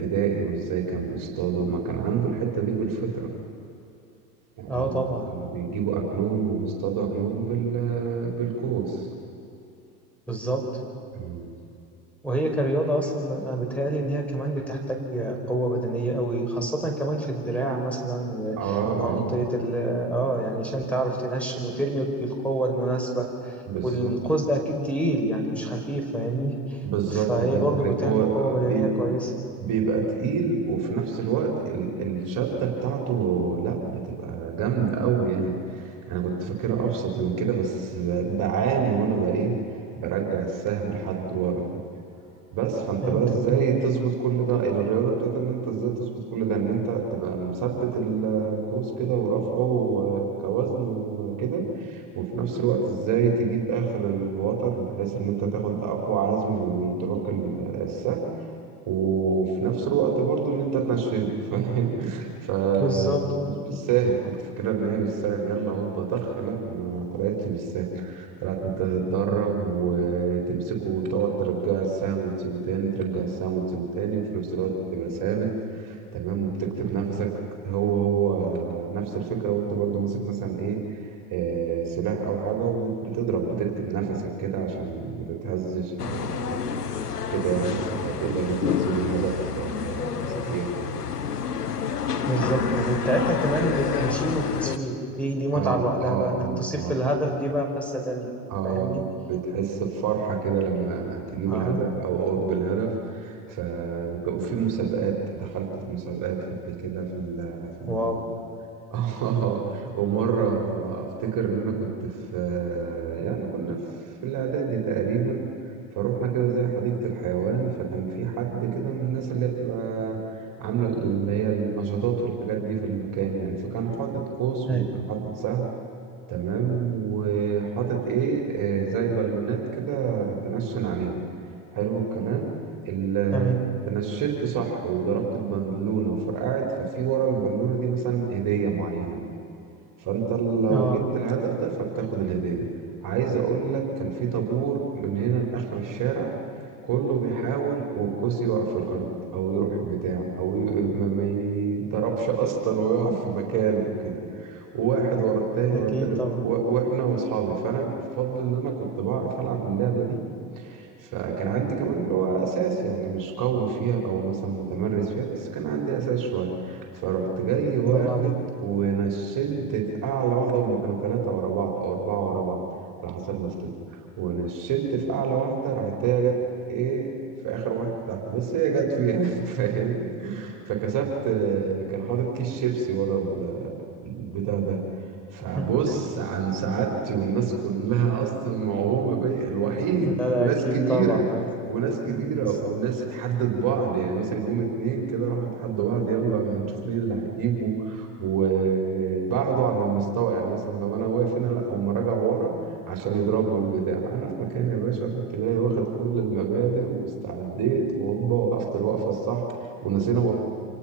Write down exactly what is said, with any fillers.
بدائي وازاي كانوا بيصطادوا، هما كان عنده الحتة دي بالفطرة. اه يعني طبعا. كانوا بيجيبوا أكلهم وبيصطادوا أكلهم بال... بالقوس. بالظبط. مم. وهي كرياضة أصلا أنا بتهيألي إن هي كمان بتحتاج قوة بدنية أوي، خاصة كمان في الدراع مثلا و- اه ومنطقة ال اه اه يعني عشان تعرف تنشن وترمي بالقوة المناسبة. بالظبط. والقوس ده أكيد تقيل يعني مش خفيف فاهمني. بالظبط فهي كده، برضو بتعمل هو قوة بدنية بي... كويسة. بيبقى تقيل وفي نفس الوقت ال- الشدة بتاعته لا بتبقى جامدة أوي يعني. أنا كنت فاكرها أبسط من كده، بس ب- بعاني وأنا بقى إيه برجع السهم لحد ورا. بس فأنت بقى فهمتك اه. إزاي تظبط كل ده، الرياضة بتاعت إن أنت إزاي تظبط كل ده، إن أنت تبقى مثبت القوس كده ورافعه كوزن وكده، وفي نفس الوقت ازاي تجيب اخر الوتر بحيث ان انت تاخد اقوى عزم وانطلاق ال- السهم، وفي نفس الوقت برضو ان انت تنشنه فاهم. بالظبط. فمش بالساهل، كنت فاكرها ان هي بالساهل يلا هوبا طخ، لا ما طلعتش بالساهل. طلعت انت تتدرب وتمسكه وتقعد ترجع السهم وتسيبه تاني، ترجع السهم وتسيبه تاني، وفي نفس الوقت تبقى ثابت تمام، وبتكتب نفسك. هو هو نفس الفكرة، وانت برضو ماسك مثلا ايه آه، سلاح او حاجة وبتضرب، بتكتب نفسك كده عشان ما تتهزش كده يعني، فتقدر ان انت تسيب الهدف بتمسك فيها. بالظبط وبتاعتها كمان التنشين والتصويب دي دي متعة اه لوحدها بقى، انك اه تصيب في اه الهدف دي بقى قصة تانية. فاهمني. اه بتحس بفرحة كده لما تجيب اه. الهدف او قرب الهدف. ف وفي مسابقات، دخلت في مسابقات قبل كده في ال في واو. ال اه ومرة افتكر ان انا كنت في، يعني كنا في الاعدادي تقريبا، فروحنا كده زي حديقة الحيوان، فكان في حد كده من الناس اللي هي بتبقى عاملة اللي هي النشاطات والحاجات دي في المكان يعني، فكان حاطط قوس ايوه. وكان حاطط سهم تمام، وحاطط ايه آه، زي بالونات كده تنشن عليها. حلو الكلام. ال- تمام. نشنت صح وضربت البالونة وفرقعت، ففي ورا البالونة دي مثلا هدية معينة، فانت لو اه. جبت الهدف ده فبتاخد الهدية. عايز اقول لك كان في طابور من هنا لاخر الشارع، كله بيحاول والكوس يقع في الارض او يروح بتاع او ي- ما ما يتضربش اصلا ويقع في مكانه وكده، وواحد ورا التاني ورا اكيد التاني طبعا. و- واحنا واصحابي. فانا بفضل ان انا كنت بعرف العب اللعبة دي، فكان عندي كمان اللي هو اساس، يعني مش قوي فيها او مثلا متمرس فيها، بس كان عندي اساس شويه. فرحت جاي برافو عليك. واخد ونشنت في اعلى واحده، هما كانوا ثلاثه ورا بعض او اربعه ورا بعض على حسب ما افتكر، ونشنت في اعلى واحده، راحت هي جت ايه في اخر واحده تحت، بس هي جت فيها فاهم. فكسبت، كان حاطط كيس شيبسي ورا ال- البتاع ده. فبص عن سعادتي والناس كلها اصلا موهومه بيا الوحيد، لا لا وناس اكيد كبيره، طبعا. وناس كبيره وناس اتحدت بعض، يعني مثلا جم اتنين كده راحوا اتحدوا بعض يلا هنشوف مين اللي هيجيبه، وبعدوا عن المستوى، يعني مثلا لو انا واقف هنا لا هم رجعوا ورا عشان يضربوا البتاع، انا في مكاني يا باشا كنت جاي واخد كل المبادئ واستعديت وهوبا وقفت الوقفه الصح ونسينا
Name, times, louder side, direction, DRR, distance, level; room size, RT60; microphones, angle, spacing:
voice 1, 0.0-3.3 4.6-5.0 5.3-9.1 11.1-11.5 18.6-19.3 23.7-24.1 26.8-29.2 29.6-39.6 40.0-41.8 42.5-58.2 58.8-63.2 63.4-77.4 77.6-80.8 81.3-86.8 87.0-91.0 95.5-96.9 98.5-108.1 108.9-113.8 114.2-115.5 115.9-125.7 126.3-131.2 131.7-132.5 132.8-139.2 140.0-142.7 143.0-146.3 146.8-160.2 160.6-172.6 173.0-173.7 174.2-176.4 176.7-177.1 177.4-184.8 185.3-191.2 191.7-202.6 202.8-210.3, right 6 dB, 45° right, 0 dB, 4.6 m, -26 dB
voice 2, 4.7-5.3 10.3-10.6 12.2-23.5 23.8-26.5 27.1-29.3 43.0-43.6 62.8-63.6 92.3-98.3 98.6-99.0 101.5-101.8 107.9-108.2 110.4-110.6 124.7-124.9 133.3-133.6 140.7-141.0 155.7-156.4 167.8-168.3 185.6-185.7 190.0-191.5 192.1-192.6, right 1 dB, 5° left, 1 dB, 5.3 m, -27 dB
sound 1, 86.0-94.8, left 6 dB, 85° left, 1.2 m, -28 dB
29.5 x 27.5 x 5.9 m, 2.7 s
figure-of-eight pair, 80°, 46 cm